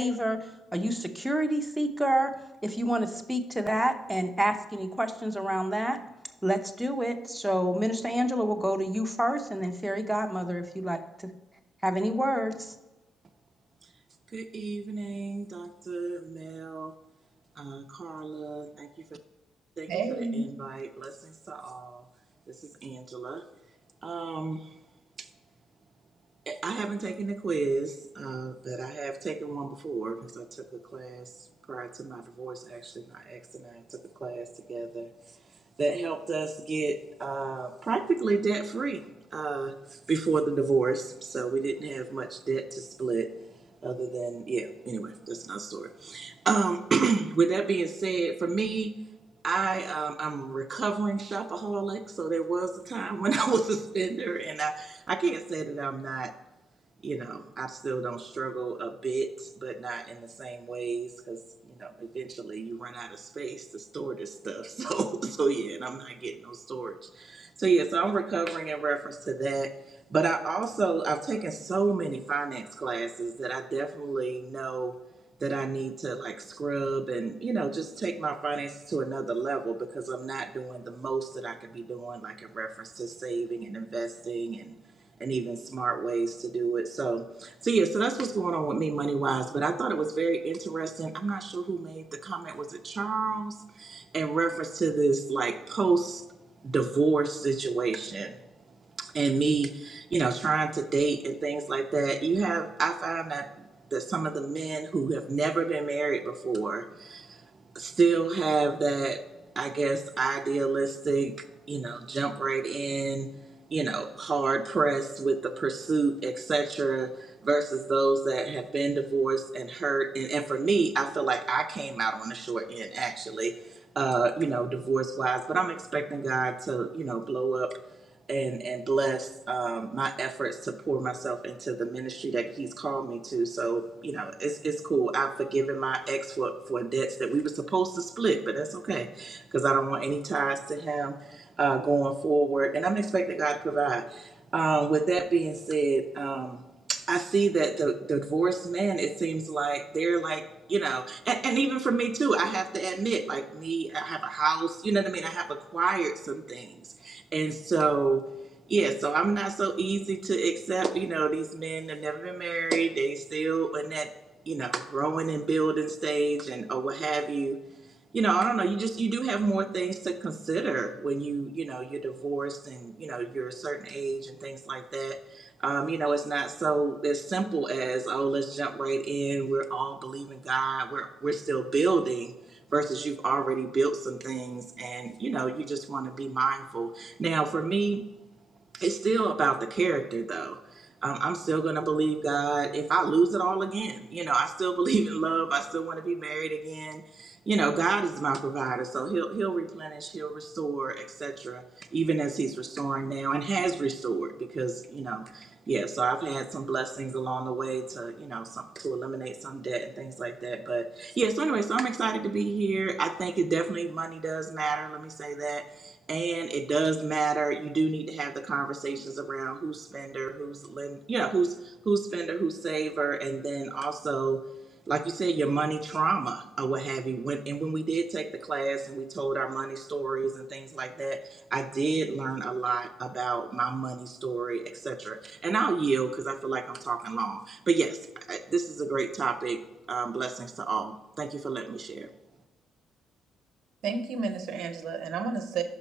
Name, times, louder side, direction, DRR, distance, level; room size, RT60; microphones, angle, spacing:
voice 1, 0.0-2.3 2.6-6.0 6.4-11.3 11.8-12.7, right 1 dB, 5° right, 6 dB, 0.7 m, -28 dB
voice 2, 14.3-16.9 17.6-18.9 19.8-22.0 22.5-23.4 24.0-24.6 26.5-30.6 30.9-31.3 31.7-35.1 35.8-39.1 39.3-43.3 43.8-48.9 49.4-56.3 57.0-61.4 61.8-69.7 70.1-74.9 75.4-84.7 85.2-96.2 96.6-98.4 99.0-107.4 107.7-109.2 109.6-113.3 113.7-127.8 128.3-146.6 146.9-158.2 158.7-164.1 164.5-167.6 168.1-188.0 188.7-224.4 224.9-239.6 239.9-242.1, right 4 dB, 35° right, 4 dB, 0.5 m, -29 dB
voice 3, 19.9-20.5 243.8-245.6, right 4 dB, 80° right, 8 dB, 0.7 m, -31 dB
5.9 x 5.5 x 4.2 m, 1.0 s
cardioid pair, 90°, 0 cm